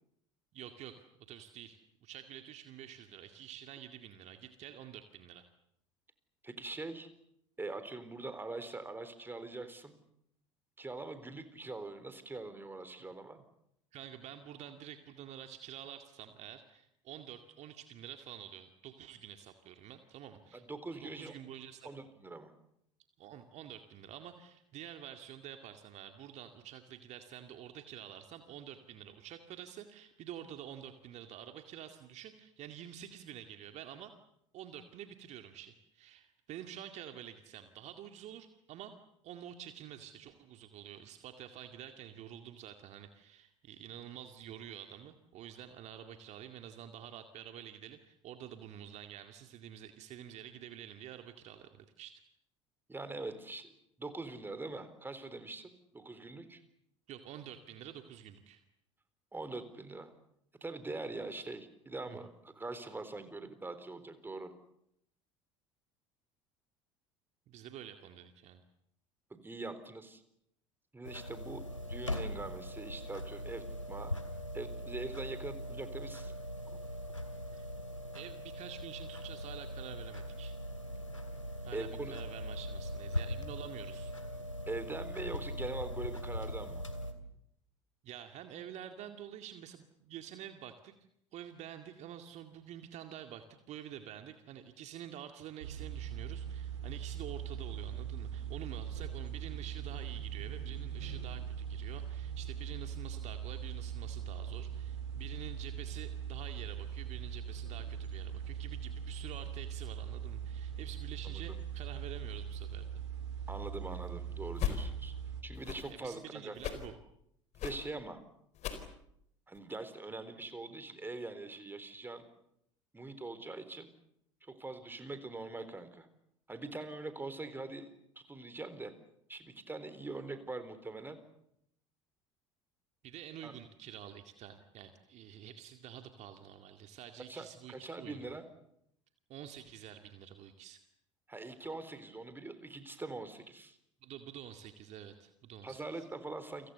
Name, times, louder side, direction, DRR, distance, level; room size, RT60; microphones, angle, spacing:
voice 1, 0.5-5.5 13.9-20.6 21.0-21.9 23.2-34.1 34.5-38.9 39.2-52.2 57.1-58.6 62.1-62.3 67.5-68.6 77.5-77.7 78.1-80.6 81.6-84.1 88.0-90.9 91.3-112.9 113.4-113.5 115.9-117.0 133.0-138.2 139.3-140.8 144.0-146.1, right 10 dB, 45° right, 6 dB, 2.1 m, -49 dB
voice 2, 6.4-7.1 7.6-10.0 10.8-13.4 20.5-21.4 21.8-22.5 52.9-53.7 54.0-56.6 59.3-60.1 60.6-64.5 69.3-70.2 70.9-74.1 74.5-76.4 81.7-82.1 84.7-86.8 111.2-111.6 113.5-115.1 115.4-116.6 117.6-118.2 119.5-122.2 122.9-123.9 124.4-126.1 126.5-127.9 128.2-128.9 129.3-131.2 133.4-133.5 137.3-138.4 141.3-143.8 145.6-146.7, right 2 dB, 15° right, 11 dB, 3.8 m, -43 dB
sound 1, 71.0-87.1, equal, 90° left, 2.5 m, -41 dB
sound 2, 95.6-115.4, right 8 dB, 70° right, 4.1 m, -41 dB
sound 3, 114.5-114.8 115.5-115.9 116.6-116.9 117.5-117.9 118.5-118.9 119.5-119.6, left 9 dB, 45° left, 4.5 m, -37 dB
30.0 x 25.5 x 7.0 m, 0.75 s
figure-of-eight pair, 65°, 16 cm